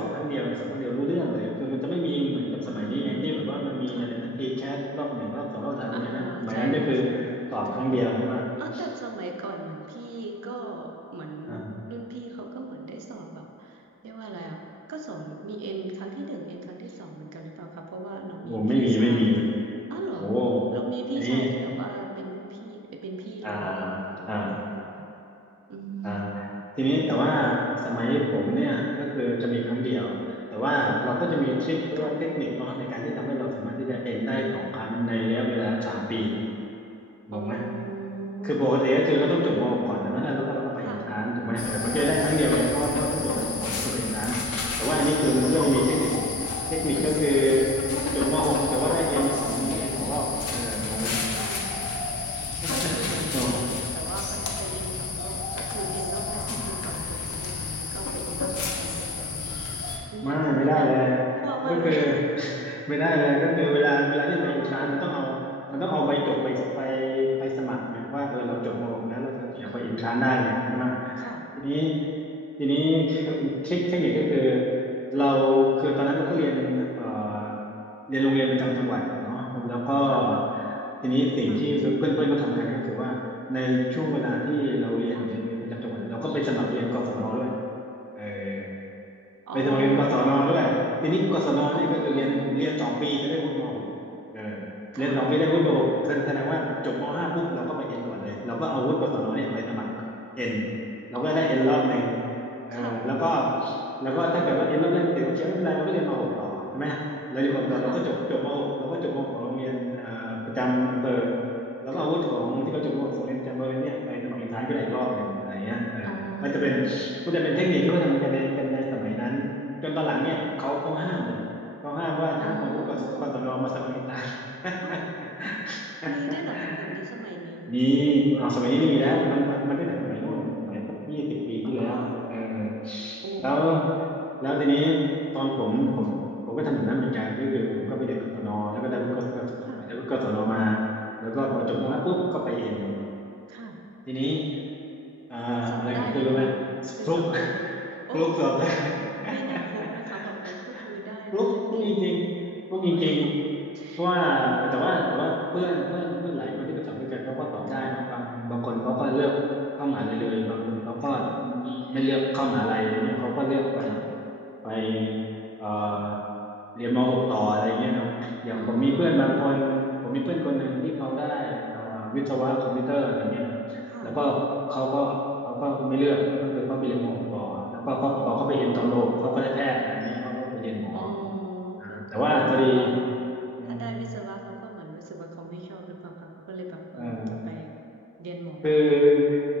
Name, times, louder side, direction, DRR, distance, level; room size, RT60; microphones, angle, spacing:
voice 1, 0.0-8.6 11.5-11.7 18.4-19.4 20.2-20.6 21.1-21.5 23.4-24.6 26.0-26.3 26.8-36.4 37.3-37.6 38.4-46.2 46.7-47.8 48.1-51.3 52.6-53.5 56.5-56.8 60.2-61.2 61.6-65.4 65.7-71.3 71.6-72.1 72.6-74.8 75.1-77.6 78.1-83.2 83.5-87.5 88.2-88.7 89.5-93.9 94.3-94.7 95.0-99.9 100.4-100.7 101.1-102.2 102.7-103.7 104.0-111.4 111.8-119.5 119.8-121.4 121.8-125.1 125.4-126.8 127.7-133.9 134.4-136.1 136.5-140.8 141.2-142.9 144.1-144.6 145.3-146.5 147.1-147.5 148.1-150.8 151.3-152.3 152.7-153.4 154.0-159.4 159.8-164.0 164.6-165.2 165.6-166.2 166.7-181.1 181.8-183.0 183.6-184.0 187.0-187.3 188.6-189.4, equal, 5° left, -4 dB, 0.4 m, -26 dB
voice 2, 2.6-4.1 5.9-7.3 7.7-8.0 8.6-14.6 14.9-19.4 19.9-20.3 20.7-23.7 24.1-24.9 25.7-26.3 26.8-27.4 32.0-32.1 37.3-38.7 40.8-41.1 41.9-42.1 43.3-43.5 44.1-44.4 45.0-45.6 48.2-48.4 51.3-51.7 52.7-59.7 59.9-60.9 61.4-62.1 64.3-65.0 65.7-65.9 69.6-70.0 71.2-71.4 75.1-75.3 80.1-80.2 81.5-81.6 85.1-85.4 89.5-90.6 91.7-92.7 94.9-95.2 101.1-102.1 102.7-103.0 107.5-108.0 111.9-112.2 116.0-117.5 120.1-120.4 122.4-123.3 124.8-125.0 126.0-127.7 128.8-129.3 131.8-132.2 133.2-133.5 135.8-136.0 139.7-139.8 141.4-141.6 143.5-143.8 145.7-146.5 146.9-147.7 148.1-148.2 149.0-152.1 152.7-153.2 153.7-154.8 157.7-158.0 161.0-161.3 163.8-164.0 165.8-166.0 168.5-169.4 173.8-174.1 178.2-178.9 180.9-183.1 183.7-187.7 188.2-189.1, right 3 dB, 85° right, 3 dB, 0.4 m, -37 dB
sound 1, 41.6-60.0, left 4 dB, 80° left, 0.4 m, -31 dB
4.7 x 2.3 x 3.3 m, 2.8 s
head